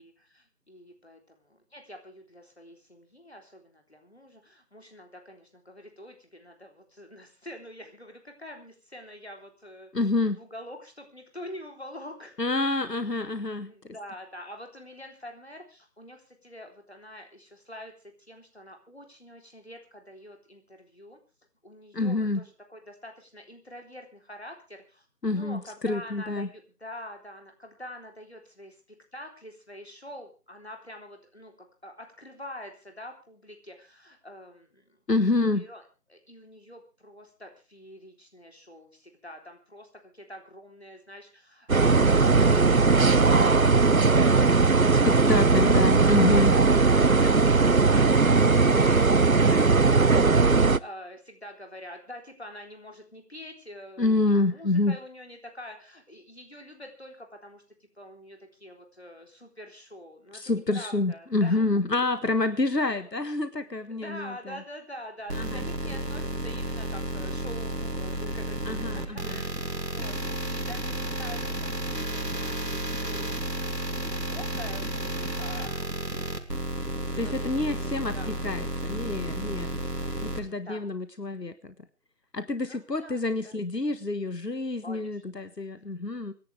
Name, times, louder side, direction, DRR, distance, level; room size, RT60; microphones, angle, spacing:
voice 1, 0.0-9.9 10.3-12.4 13.2-21.2 21.6-35.0 35.3-35.8 36.1-44.7 46.0-50.5 50.8-57.6 58.0-61.8 62.9-63.2 63.9-69.5 69.8-73.7 74.0-76.3 77.1-78.3 78.7-78.9 80.7-80.9 82.6-83.6 84.8-85.2, left 1 dB, 40° left, 3 dB, 3.6 m, -45 dB
voice 2, 9.9-10.4 12.4-13.7 21.9-22.4 25.2-26.5 35.1-35.6 45.1-46.5 54.0-55.0 60.3-64.3 65.3-65.6 68.7-69.4 77.1-79.7 80.2-81.7 82.3-86.3, left 2 dB, 90° left, 12 dB, 1.6 m, -27 dB
sound 1, 41.7-50.8, right 4 dB, 60° right, 0.7 m, -19 dB
sound 2, 44.6-50.0, left 2 dB, 60° left, 1.9 m, -45 dB
sound 3, 65.3-80.4, right 1 dB, 85° right, 3.1 m, -32 dB
26.0 x 10.5 x 3.4 m, 0.34 s
figure-of-eight pair, 175°, 47 cm